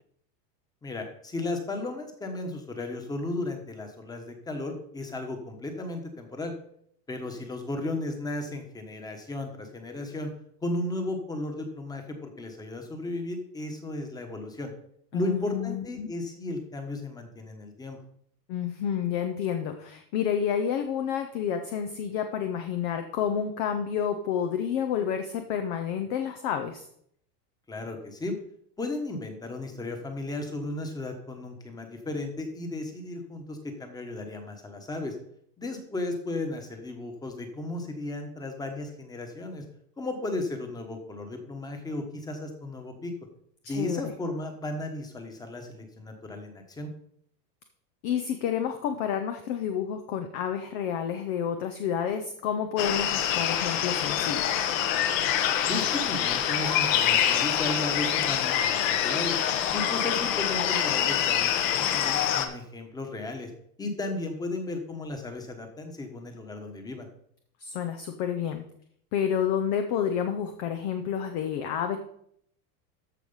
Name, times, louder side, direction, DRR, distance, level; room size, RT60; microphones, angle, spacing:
voice 1, 0.8-6.5 7.1-10.3 10.6-14.7 15.1-18.0 27.7-28.4 28.8-35.2 35.6-39.6 40.0-43.1 43.7-46.9 55.7-59.4 59.7-63.5 63.8-67.1, left 2 dB, 10° left, 5 dB, 1.2 m, -35 dB
voice 2, 15.1-16.1 18.5-26.9 43.6-44.1 48.0-54.7 67.6-68.6 69.1-72.0, left 8 dB, 25° left, 7 dB, 0.4 m, -29 dB
sound 1, 52.8-62.5, left 10 dB, 55° left, 1.2 m, -25 dB
14.0 x 4.6 x 5.5 m, 0.69 s
supercardioid pair, 155°, 48 cm